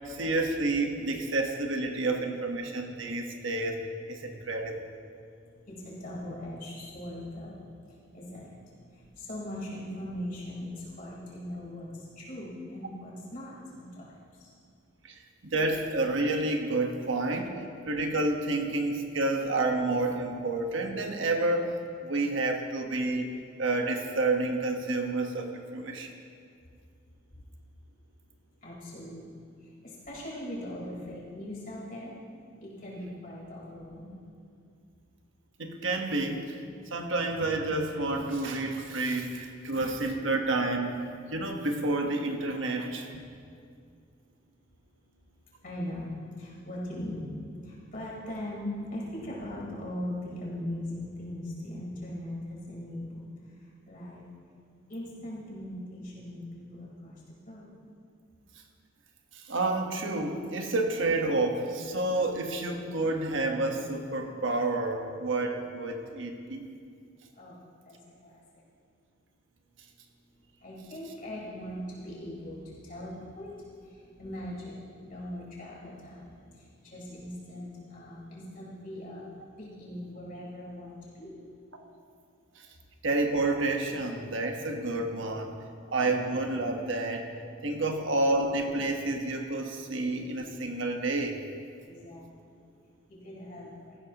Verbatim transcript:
Seriously, the accessibility of information these days is incredible. It's a double-edged sword, though, isn't it? So much information, it's hard to know what's true and what's not sometimes. That's a really good point. Critical thinking skills are more important than ever. We have to be uh, discerning consumers of information. Absolutely. Especially with all the fake news out there, it can be quite overwhelming. It can be. Sometimes I just want to retreat to a simpler time, you know, before the internet. I know what you mean. But then I think about all the amazing things the internet has enabled, like instant communication with people across the globe. Um, true. It's a trade-off. So, if you could have a superpower, what would it be? Oh, that's a classic. I think I'd want to be able to teleport. Imagine no more travel time, just instant, um, instantly uh, being wherever I want to be. Teleportation, that's a good one. I would love that. Think of all the places you could see in a single day. Exactly. You could have like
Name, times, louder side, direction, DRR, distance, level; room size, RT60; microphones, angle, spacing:
voice 1, 0.0-3.8 4.1-4.9 15.0-17.5 17.9-23.3 23.6-26.1 35.6-36.6 36.9-41.0 41.3-43.2 59.3-66.7 82.6-82.7 83.0-85.6 85.9-87.3 87.6-91.4, right 2 dB, 70° right, 3 dB, 1.3 m, -29 dB
voice 2, 5.7-7.6 8.1-8.5 9.2-10.7 11.0-11.9 12.2-14.1 28.6-29.2 29.8-32.1 32.6-34.1 45.6-47.2 47.9-53.2 53.9-54.2 54.9-57.1 57.5-57.7 67.4-67.6 67.9-68.0 68.2-68.3 70.6-73.5 74.2-76.3 76.8-79.3 79.6-81.3 91.8-92.2 93.2-94.0, left 1 dB, 45° left, -6 dB, 4.1 m, -39 dB
18.0 x 14.5 x 3.0 m, 2.3 s
head